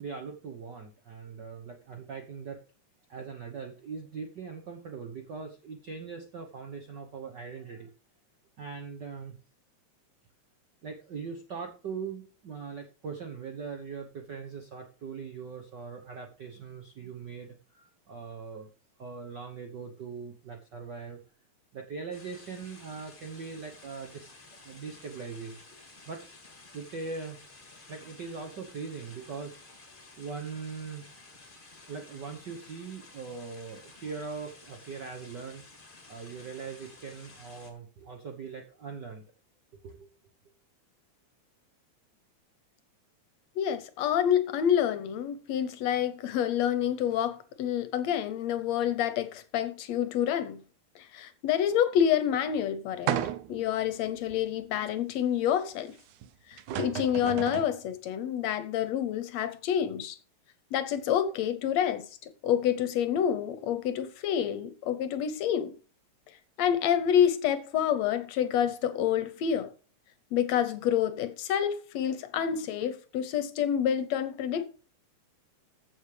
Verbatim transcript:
we are allowed to want. And uh, like unpacking that as an adult is deeply uncomfortable because it changes the foundation of our identity. And um, like you start to uh, like question whether your preferences are truly yours or adaptations you made uh, uh, long ago to like survive. That realization uh, can be like uh, dis- destabilizing, but it uh, like it is also freezing because one like once you see uh, fear of uh, fear as learned, uh, you realize it can uh, also be like unlearned. Yes, un- unlearning feels like learning to walk l- again in a world that expects you to run. There is no clear manual for it. You are essentially reparenting yourself, teaching your nervous system that the rules have changed. That it's okay to rest, okay to say no, okay to fail, okay to be seen. And every step forward triggers the old fear because growth itself feels unsafe to system built on predict.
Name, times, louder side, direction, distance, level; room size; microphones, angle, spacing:
voice 1, 0.0-2.6 3.1-7.9 8.6-9.4 10.8-18.7 19.0-21.2 21.7-24.3 24.6-25.6 26.1-26.2 26.7-27.4 27.9-29.6 30.2-31.1 31.9-35.6 36.1-39.2 39.8-40.1, right 5 dB, 65° right, 1.0 m, -41 dB
sound 1, 22.1-37.7, left 3 dB, 20° left, 2.0 m, -53 dB
voice 2, 43.6-50.6 51.0-53.2 53.5-56.0 56.5-60.2 60.7-65.7 66.6-69.7 70.3-74.7, left 9 dB, 70° left, 1.9 m, -28 dB
sound 2, 53.1-53.7 54.3-54.4 56.2-56.3 56.6-57.8, right 11 dB, 80° right, 2.2 m, -32 dB
15.0 x 7.2 x 3.3 m
omnidirectional pair, 3.4 m